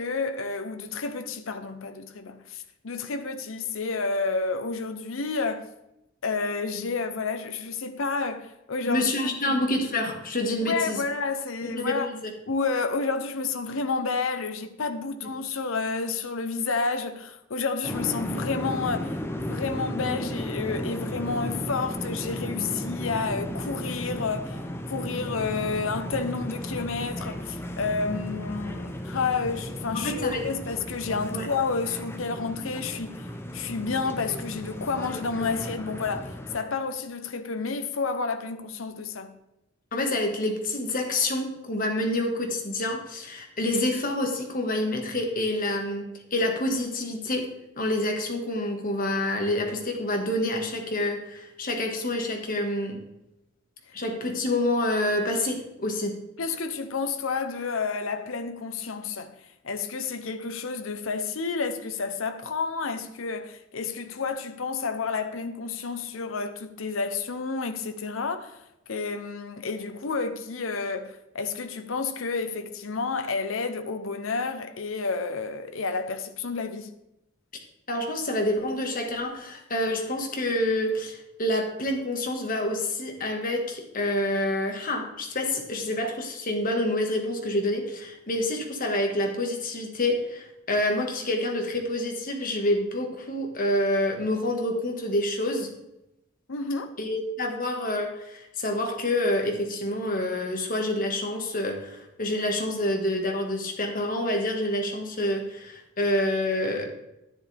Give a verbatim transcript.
euh, ou de très petit, pardon, pas de très bas, de très petit. C'est euh, aujourd'hui, euh, j'ai, euh, voilà, je, je sais pas, euh, Je me aujourd'hui. suis acheté un bouquet de fleurs. Je te dis une Ouais, bêtise. voilà, Ça c'est me fait voilà. plaisir. Ou euh, aujourd'hui je me sens vraiment belle, j'ai pas de boutons sur, euh, sur le visage. Aujourd'hui je me sens vraiment euh, vraiment belle j'ai, euh, et vraiment euh, forte. J'ai réussi à euh, courir euh, courir euh, un tel nombre de kilomètres. Euh, ah, euh, je, enfin, En je fait, suis ça va être... heureuse parce que j'ai un Ouais. toit euh, sur lequel rentrer. Je suis je suis bien parce que j'ai de quoi manger dans mon assiette. Bon voilà, ça part aussi de très peu, mais il faut avoir la pleine conscience de ça. En fait, ça va être les petites actions qu'on va mener au quotidien, les efforts aussi qu'on va y mettre et, et la, et la positivité dans les actions qu'on qu'on va, la positivité qu'on va donner à chaque, euh, chaque action et chaque, euh, chaque petit moment euh, passé aussi. Qu'est-ce que tu penses, toi, de euh, la pleine conscience? Est-ce que c'est quelque chose de facile? Est-ce que ça s'apprend? Est-ce que, est-ce que toi, tu penses avoir la pleine conscience sur euh, toutes tes actions, et cetera. Et, hum, et du coup, euh, qui, euh, est-ce que tu penses que effectivement, elle aide au bonheur et, euh, et à la perception de la vie? Alors, je pense que ça va dépendre de chacun. Euh, je pense que la pleine conscience va aussi avec. Euh, ah, je sais pas si, je sais pas trop si c'est une bonne ou une mauvaise réponse que je vais donner, mais aussi je pense que ça va avec la positivité. Euh, moi qui suis quelqu'un de très positif, je vais beaucoup euh, me rendre compte des choses Mhm. et savoir, euh, savoir que euh, effectivement, euh, soit j'ai de la chance, euh, j'ai de la chance de- de- d'avoir de super parents, on va dire, j'ai de la chance. euh, euh,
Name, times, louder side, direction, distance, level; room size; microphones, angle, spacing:
voice 1, 0.0-5.7 6.2-9.1 9.5-9.6 10.6-12.1 12.5-24.6 24.9-39.4 56.4-59.3 59.6-68.6 68.9-76.9 96.5-96.9, left 4 dB, 80° left, 0.8 m, -30 dB
voice 2, 8.8-11.0 11.6-12.3 29.9-30.4 31.3-31.5 39.9-53.0 53.9-56.2 77.9-95.7 97.0-106.9, left 1 dB, 45° left, 1.7 m, -27 dB
sound 1, 17.8-36.6, equal, 10° left, 0.7 m, -34 dB
10.5 x 10.5 x 3.4 m
head